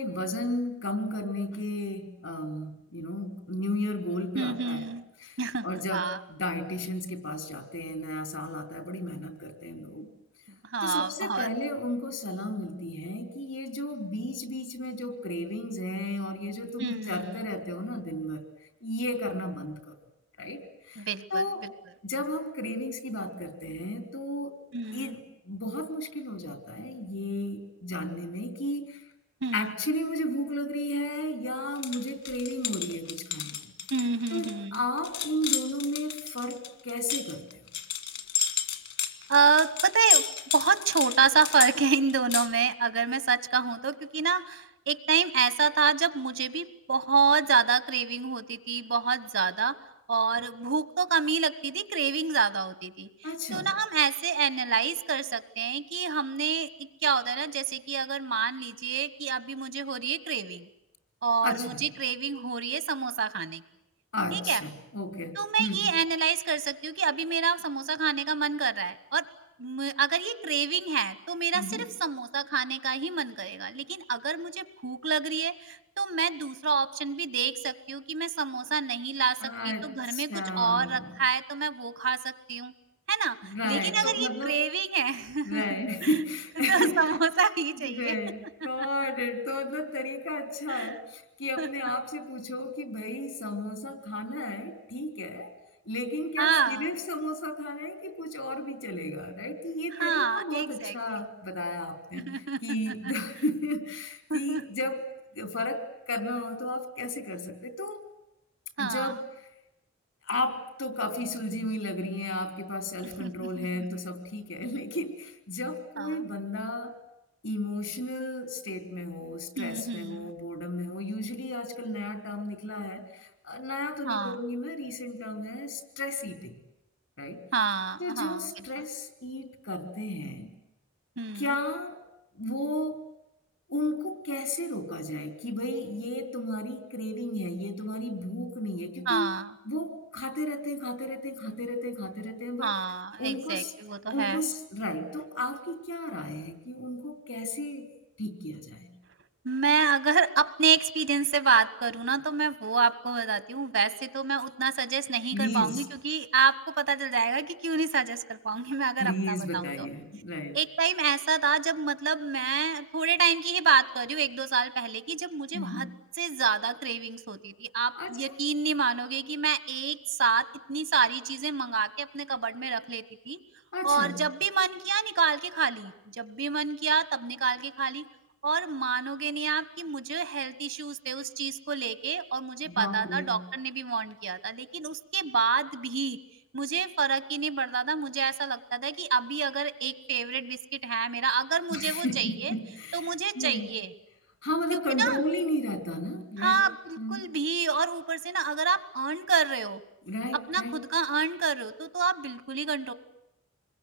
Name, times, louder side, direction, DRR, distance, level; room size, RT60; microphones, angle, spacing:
voice 1, 0.0-4.9 5.2-5.4 5.6-10.1 10.8-18.4 18.8-19.9 20.4-20.6 20.9-21.7 22.0-24.5 24.9-25.2 25.5-29.0 29.5-33.7 34.3-37.4 53.2-53.7 61.4-61.9 64.1-65.8 71.5-71.8 79.4-81.1 83.4-84.6 85.4-87.0 87.8-88.4 88.6-95.5 95.9-102.3 102.6-105.0 105.3-108.0 108.8-109.2 110.3-116.9 117.4-123.1 123.4-126.6 127.2-127.4 128.0-130.5 131.3-132.0 132.4-133.0 133.7-139.3 139.7-142.7 143.2-143.7 144.1-147.9 148.2-148.9 155.3-155.8 159.0-160.6 165.5-165.9 168.0-168.1 173.7-174.2 182.7-183.4 191.7-193.7 194.4-196.6 197.0-197.3 200.1-200.8, left 1 dB, 85° left, 7 dB, 3.9 m, -33 dB
voice 2, 4.3-5.0 5.4-6.2 10.7-11.5 16.8-17.4 21.0-21.4 24.7-25.2 29.4-29.7 33.9-34.8 39.3-40.2 40.5-49.7 50.1-60.7 61.2-63.6 64.3-64.6 65.4-69.3 69.6-79.4 79.6-82.7 83.1-85.6 86.0-86.2 86.6-88.1 88.8-88.9 90.7-90.9 91.6-91.7 96.4-96.9 100.0-101.2 102.1-103.1 104.3-104.6 108.8-109.1 113.0-114.0 116.0-116.2 119.6-120.3 124.1-124.4 127.5-128.8 131.2-131.6 139.1-139.5 142.6-144.4 149.4-159.9 160.5-165.9 166.2-173.4 173.8-178.0 178.4-186.2 186.5-192.5 192.9-193.9 194.7-195.2 196.4-199.8 200.5-202.9, right 5 dB, 75° right, 14 dB, 1.3 m, -28 dB
sound 1, 31.8-42.5, left 10 dB, 70° left, 1.8 m, -30 dB
26.5 x 22.0 x 9.5 m, 0.86 s
head